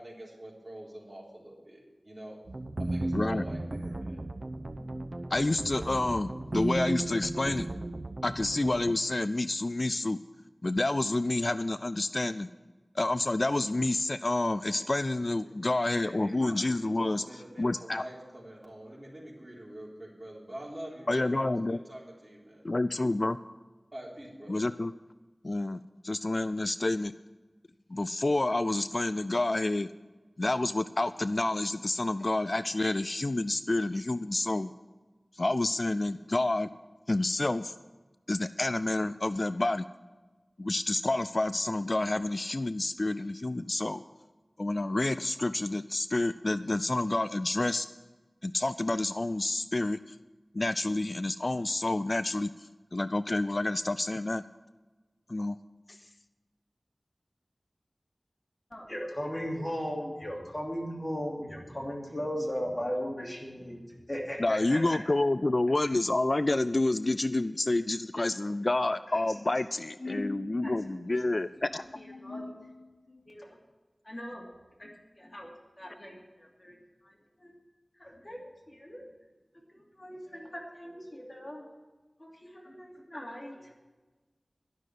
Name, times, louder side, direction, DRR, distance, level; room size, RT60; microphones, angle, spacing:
voice 1, 0.0-2.4 2.8-4.2 14.6-14.8 15.4-15.5 16.0-22.6 23.9-24.6, right 1 dB, 35° right, -4 dB, 3.6 m, -45 dB
sound 1, 2.5-8.9, right 1 dB, 60° right, 0.8 m, -35 dB
voice 2, 3.1-3.4 5.3-7.7 8.2-10.2 10.6-12.5 13.0-17.2 17.6-18.0 21.1-21.8 22.6-23.4 24.5-24.9 25.4-27.1 27.9-29.9 30.4-34.7 35.4-36.7 37.1-37.7 38.3-39.8 40.6-44.0 44.6-47.9 48.4-50.0 50.5-52.5 52.9-54.4 55.3-55.6 64.4-71.8, left 2 dB, 55° left, 13 dB, 0.3 m, -29 dB
voice 3, 58.7-65.0 69.1-69.2 70.0-70.8 72.0-73.6 74.0-74.4 74.8-74.9 75.2-75.5 75.8-76.8 77.0-77.5 78.0-78.4 78.7-79.1 79.7-81.7 82.2-83.7, equal, 35° left, -2 dB, 2.8 m, -38 dB
12.0 x 6.4 x 9.2 m, 1.2 s
wide cardioid pair, 50°, 0 cm